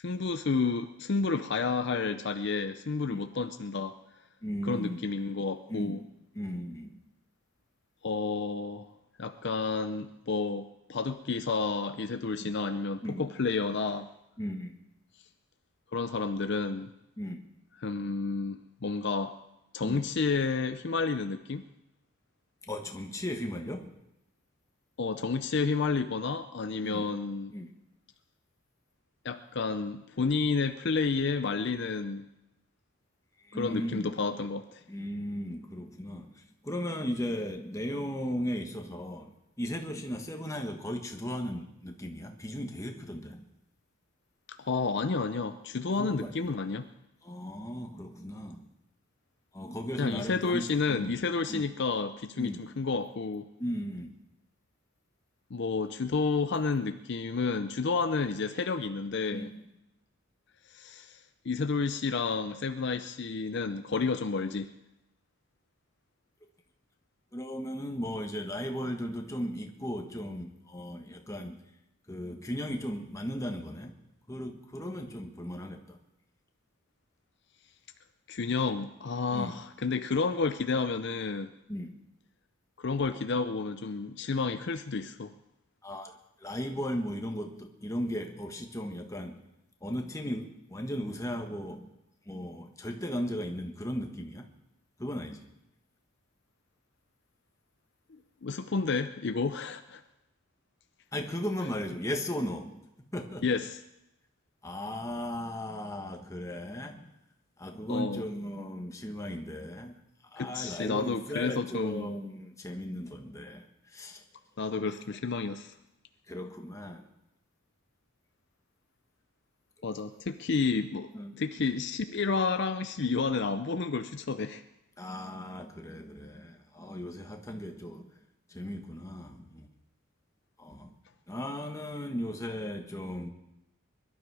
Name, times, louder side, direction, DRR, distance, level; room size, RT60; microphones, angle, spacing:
voice 1, 0.0-4.0 4.6-6.0 8.0-8.9 9.2-14.1 15.9-16.9 17.8-19.4 19.7-21.7 25.0-27.5 29.2-32.3 33.5-34.8 44.5-46.9 50.0-53.5 55.5-59.5 60.7-64.7 78.3-81.5 82.8-85.3 98.4-100.0 103.4-103.8 107.9-108.2 110.4-112.1 114.6-115.7 119.8-121.1 121.4-124.6, left 4 dB, 55° left, 9 dB, 0.5 m, -31 dB
voice 2, 4.4-5.0 5.7-6.0 6.3-7.0 12.4-12.5 13.0-13.2 14.4-14.7 17.2-17.4 19.8-20.0 22.6-23.9 26.8-27.1 27.5-27.7 30.3-30.4 33.4-34.2 34.9-43.4 46.0-46.5 47.2-48.6 49.5-51.2 51.5-51.7 52.4-52.6 53.6-54.1 59.3-59.7 67.3-71.6 72.1-73.9 74.3-76.0 79.3-79.5 81.7-81.9 85.8-89.4 89.8-91.9 92.2-94.5 95.0-95.5 101.1-102.8 103.1-103.5 104.6-107.1 107.6-109.9 110.3-114.2 116.3-117.0 121.1-121.3 125.0-128.1 128.5-129.7 130.6-130.9 131.3-133.3, equal, 15° left, 3 dB, 1.4 m, -36 dB
22.5 x 12.0 x 4.8 m, 0.91 s
head